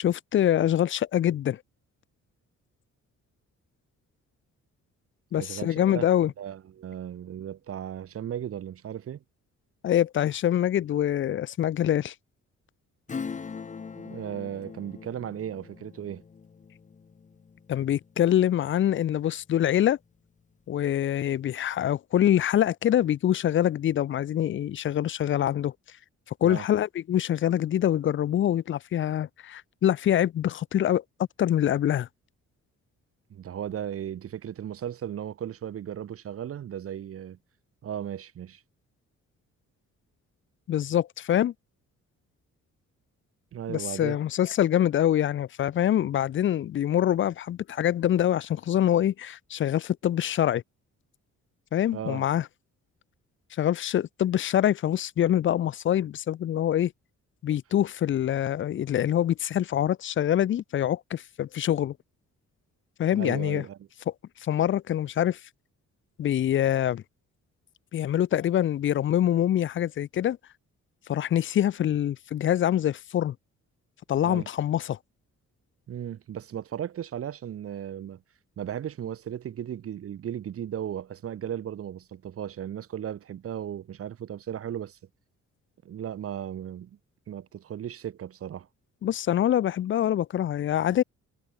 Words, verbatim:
شفت اشغال شقة جدا، بس أشغال جامد شقة. قوي. آه، ده بتاع هشام ماجد ولا مش عارف ايه. اي بتاع هشام ماجد واسماء جلال. آه، كان بيتكلم عن ايه او فكرته ايه؟ كان بيتكلم عن ان بص دول عيلة، وبيح... كل حلقة كده بيجيبوا شغالة جديدة، هم عايزين يشغلوا شغالة عندهم. فكل اه. حلقة بيجيبوا شغالة جديدة ويجربوها ويطلع فيها، يطلع فيها عيب خطير أوي أكتر من اللي قبلها. ده هو ده إيه؟ دي فكرة المسلسل ان هو كل شوية بيجربوا شغالة ده زي. اه، ماشي ماشي. بالظبط فاهم. ايوه بس بعدين. مسلسل جامد أوي يعني، فاهم. بعدين بيمروا بقى بحبة حاجات جامدة أوي، عشان خصوصا إن هو إيه، شغال في الطب الشرعي، فاهم. اه. ومعاه شغال في الش- الطب الشرعي، فبص بيعمل بقى مصايب بسبب ان هو ايه، بيتوه في ال- اللي هو بيتسحل في عورات الشغالة دي، فيعك في في شغله، فاهم ايوه يعني. ايوه ايوه. ف- في مرة كانوا مش عارف، بي بيعملوا تقريبا بيرمموا موميا حاجة زي كده، فراح نسيها في ال... في الجهاز عامل زي الفرن، فطلعها ايوه. متحمصة. مم. بس ما اتفرجتش عليه عشان آه، ما, ما بحبش ممثلات الجيل الجيل الجيل الجديد ده، واسماء جلال برضه ما بستلطفهاش، يعني الناس كلها بتحبها ومش عارف وتمثيلها حلو، بس لا ما ما بتدخليش سكة بصراحة. بص انا ولا بحبها ولا بكرهها، هي عادية.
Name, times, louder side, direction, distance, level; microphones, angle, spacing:
voice 1, 0.0-1.6 5.3-6.3 9.8-12.1 17.7-20.0 20.7-25.7 26.4-31.0 31.4-32.1 40.7-41.5 43.7-50.6 51.7-52.5 53.6-56.9 57.4-62.0 63.0-63.6 64.4-65.4 66.2-67.0 67.9-70.4 71.1-73.4 74.1-75.0 89.0-91.0, left 11 dB, 45° left, 0.4 m, -25 dB
voice 2, 5.4-6.1 6.4-9.2 14.0-16.2 26.4-26.7 33.3-37.4 37.8-38.6 43.5-44.2 51.9-52.2 63.1-63.8 74.2-74.5 75.9-78.2 78.6-85.0 85.8-87.0 87.3-88.7, right 10 dB, 50° right, 1.0 m, -36 dB
Acoustic guitar / Strum, 13.1-19.3 19.7-19.8, left 5 dB, 25° left, 0.9 m, -42 dB
wide cardioid pair, 175°, 30 cm